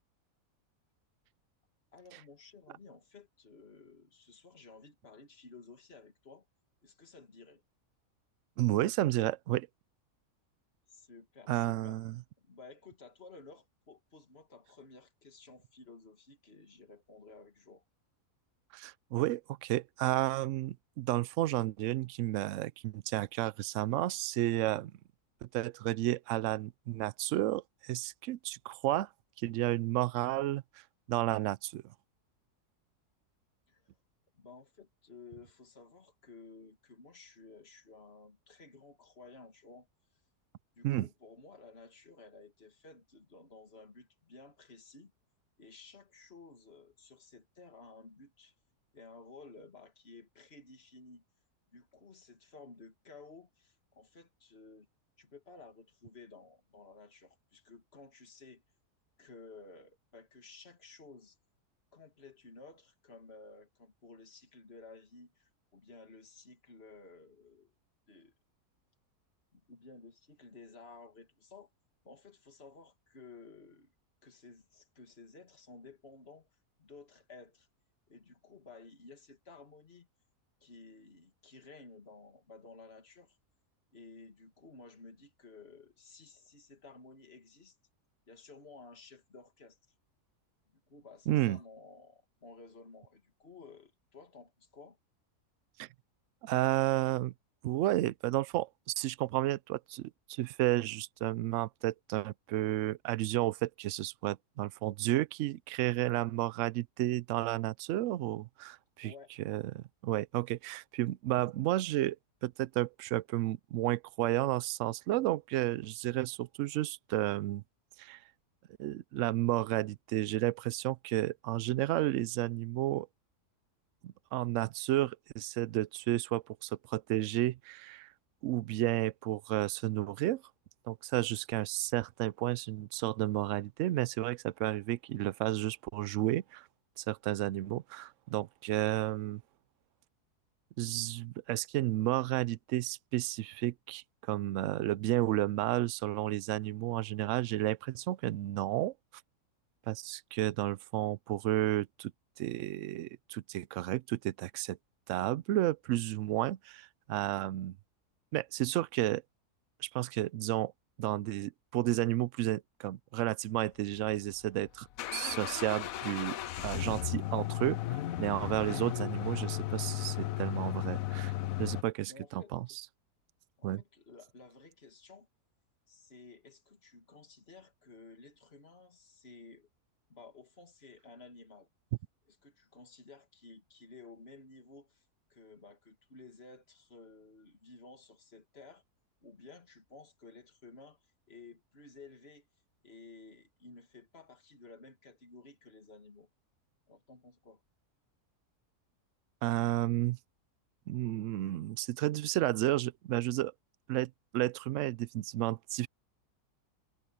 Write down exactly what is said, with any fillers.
Alors, mon cher ami, en fait, euh, ce soir, j'ai envie de parler de philosophie avec toi. Est-ce que ça te dirait? Oui, ça me dirait, oui. Super, super. Euh, Bah écoute, à toi l'honneur, Po- pose-moi ta première question philosophique et j'y répondrai avec joie. oui, OK. Euh, dans le fond, j'en ai une qui me, qui me tient à cœur récemment. C'est euh, peut-être relié à la nature. Est-ce que tu crois qu'il y a une morale dans la nature? Bah en fait, euh, faut savoir que, que moi, je suis, je suis un très grand croyant, tu vois. Du Hmm. coup, pour moi, la nature, elle a été faite dans, dans un but bien précis et chaque chose euh, sur cette terre a un but et un rôle euh, bah, qui est prédéfini. Du coup, cette forme de chaos, en fait, euh, tu peux pas la retrouver dans, dans la nature, puisque quand tu sais que, bah, que chaque chose complète une autre, comme, euh, comme pour le cycle de la vie, ou bien le cycle euh, des, ou bien le cycle des arbres et tout ça, en fait, il faut savoir que, que ces, que ces êtres sont dépendants d'autres êtres. Et du coup, bah, il y a cette harmonie qui, qui règne dans, bah, dans la nature. Et du coup, moi, je me dis que si, si cette harmonie existe, il y a sûrement un chef d'orchestre. Du coup, bah, c'est ça Hmm. mon, mon raisonnement. Et du coup, euh, toi, t'en penses quoi? Euh, ouais, ben dans le fond, si je comprends bien, toi, tu, tu fais justement peut-être un peu allusion au fait que ce soit, dans le fond, Dieu qui créerait la moralité dans la nature, ou puis Ouais, que, ouais, ok. Puis, bah, moi, j'ai peut-être un, je suis un peu m- moins croyant dans ce sens-là, donc euh, je dirais surtout juste euh, la moralité. J'ai l'impression que, en général, les animaux en nature essaient de tuer soit pour se protéger ou bien pour euh, se nourrir. Donc ça, jusqu'à un certain point, c'est une sorte de moralité, mais c'est vrai que ça peut arriver qu'ils le fassent juste pour jouer, certains animaux. Donc, euh, z- est-ce qu'il y a une moralité spécifique comme euh, le bien ou le mal selon les animaux en général? J'ai l'impression que non, parce que dans le fond, pour eux, tout est, tout est correct, tout est acceptable, plus ou moins. Euh, mais c'est sûr que je pense que, disons, dans des, pour des animaux plus in- comme relativement intelligents, ils essaient d'être sociables puis euh, gentils entre eux, mais envers les autres animaux, je sais pas si c'est tellement vrai. Je sais pas qu'est-ce mais que en t'en fait, penses. en Ouais. fait, la, la vraie question, c'est est-ce que tu considères que l'être humain, c'est, bah, au fond, c'est un animal? Est-ce que tu considères qu'il qu'il est au même niveau que, bah, que tous les êtres euh, vivants sur cette terre, ou bien tu penses que l'être humain est plus élevé et il ne fait pas partie de la même catégorie que les animaux? Alors, t'en penses quoi? Euh, hmm, c'est très difficile à dire. Je, ben, je veux dire, l'être l'être humain est définitivement différent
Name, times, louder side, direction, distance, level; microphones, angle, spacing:
voice 1, 1.9-6.5 6.8-7.6 10.9-12.0 12.4-17.8 33.7-33.8 34.3-39.9 40.7-45.1 45.6-48.5 48.9-51.2 51.7-54.9 55.2-58.6 59.2-61.4 61.9-67.7 68.1-68.3 69.5-71.7 72.0-73.9 74.2-76.5 76.8-77.7 78.1-80.1 80.6-83.4 83.9-87.8 88.3-89.8 90.9-95.0 109.0-109.3 172.0-172.8 173.6-175.3 175.9-179.7 180.1-181.7 182.3-188.8 189.2-192.5 192.8-196.3 196.9-197.6, left 4 dB, 40° left, 2.6 m, -54 dB
voice 2, 8.6-9.7 11.5-12.2 18.7-24.9 25.5-29.1 29.4-30.6 31.1-31.8 40.8-41.1 91.3-91.6 95.8-95.9 96.4-97.3 97.6-109.1 109.4-112.2 112.4-117.6 118.0-118.2 118.8-123.1 124.0-128.1 128.4-130.4 130.9-136.7 137.0-139.4 140.8-148.9 149.9-152.1 152.4-154.8 155.1-157.8 158.3-159.2 159.8-160.7 161.0-171.3 171.6-172.7 173.6-173.8 199.4-200.2 200.9-203.5 203.9-205.9, right 15 dB, 70° right, 0.7 m, -32 dB
sound 1, 164.0-171.8, left 15 dB, 70° left, 1.0 m, -35 dB
omnidirectional pair, 1.7 m